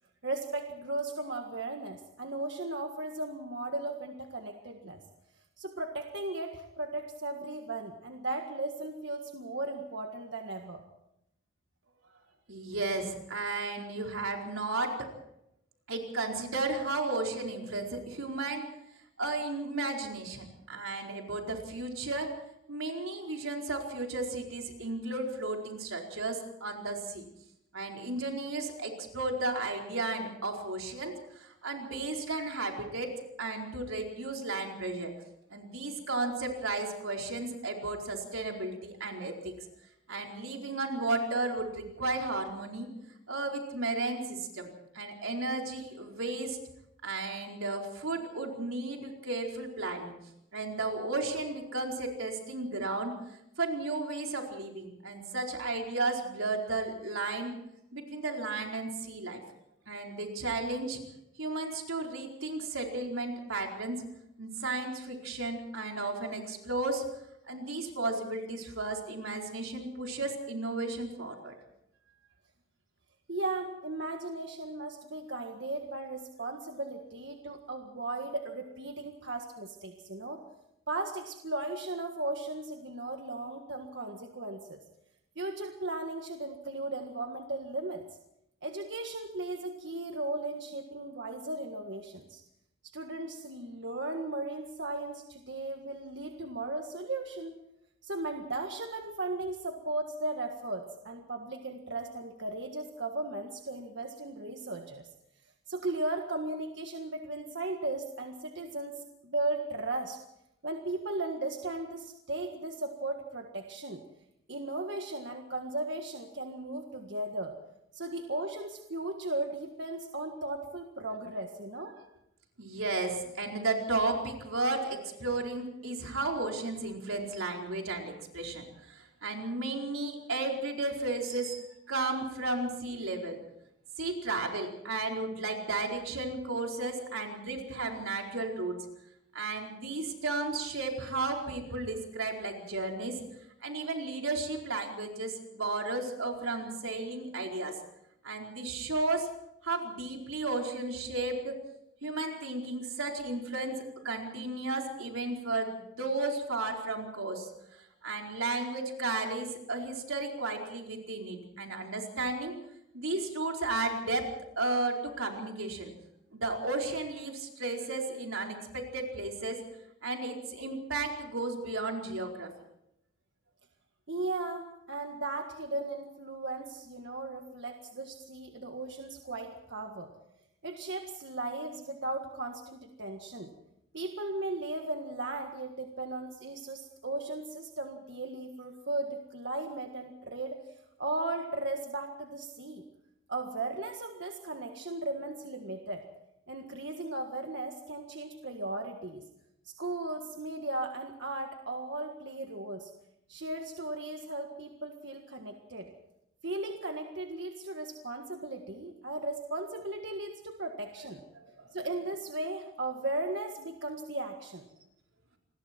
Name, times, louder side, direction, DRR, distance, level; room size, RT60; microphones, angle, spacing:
voice 1, 0.2-5.0 5.6-10.8 73.3-80.4 80.9-84.8 85.3-88.0 88.6-92.4 92.9-97.6 98.0-105.1 105.7-110.2 110.6-114.0 114.5-117.6 117.9-122.0 174.1-180.1 180.6-183.5 183.9-192.8 193.3-196.1 196.5-199.2 199.6-202.9 203.3-205.9 206.4-211.2 211.7-214.7, right 2 dB, 60° right, 4 dB, 1.7 m, -36 dB
voice 2, 12.5-15.1 15.9-18.6 19.2-22.3 22.7-27.2 27.7-35.1 35.5-39.5 40.1-42.9 43.3-44.7 44.9-46.6 47.0-50.1 50.5-53.1 53.6-57.5 57.9-59.4 59.9-61.0 61.4-64.0 64.4-67.0 67.5-71.6 122.6-133.4 134.0-138.8 139.3-143.2 143.6-147.7 148.2-149.3 149.6-151.6 152.0-153.7 154.0-157.5 158.0-162.5 162.9-164.3 164.6-165.9 166.3-169.6 170.0-172.5 211.3-211.7, right 3 dB, 85° right, 1 dB, 4.5 m, -34 dB
28.0 x 21.0 x 4.5 m, 0.80 s
head